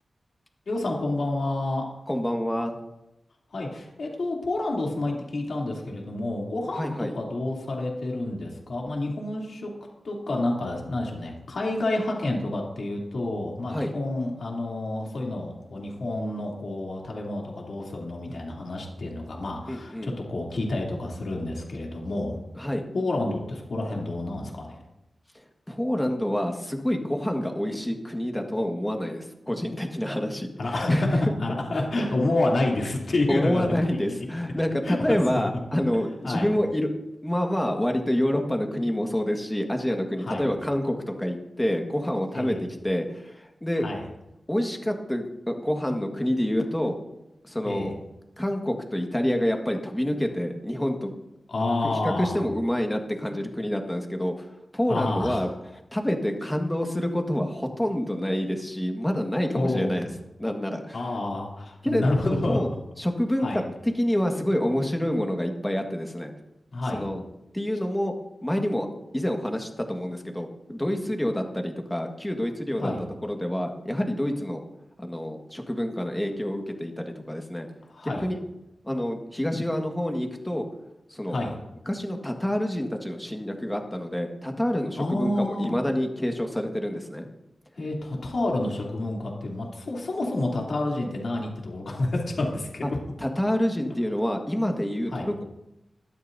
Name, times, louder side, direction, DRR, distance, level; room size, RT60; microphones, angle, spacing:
voice 1, 0.7-1.9 3.5-9.7 10.0-22.4 22.9-24.8 30.6-31.1 31.4-33.7 34.8-35.6 36.2-36.5 40.2-40.4 42.3-42.6 43.8-44.1 47.6-47.9 51.5-52.4 54.9-55.5 59.5-59.9 60.9-62.6 63.4-63.6 66.7-67.1 72.8-73.0 77.9-78.2 81.3-81.5 84.9-85.8 87.8-92.8 95.1-95.3, left 2 dB, 65° left, -2 dB, 3.0 m, -29 dB
voice 2, 2.1-2.8 6.8-7.1 13.7-13.9 19.7-20.1 22.5-22.8 25.7-31.2 31.7-31.8 33.3-36.9 37.2-43.8 44.5-46.9 47.4-47.9 48.4-51.1 51.8-55.5 55.9-60.1 60.4-61.0 61.8-62.7 63.0-66.3 66.9-67.2 67.5-68.1 68.4-68.9 69.1-72.9 73.2-74.6 75.0-77.7 78.0-78.4 78.8-80.7 81.1-81.4 81.9-85.3 85.6-87.2 92.8-92.9 93.2-95.4, equal, 10° left, 3 dB, 1.6 m, -27 dB
18.5 x 13.0 x 2.7 m, 0.92 s
wide cardioid pair, 125°, 0 cm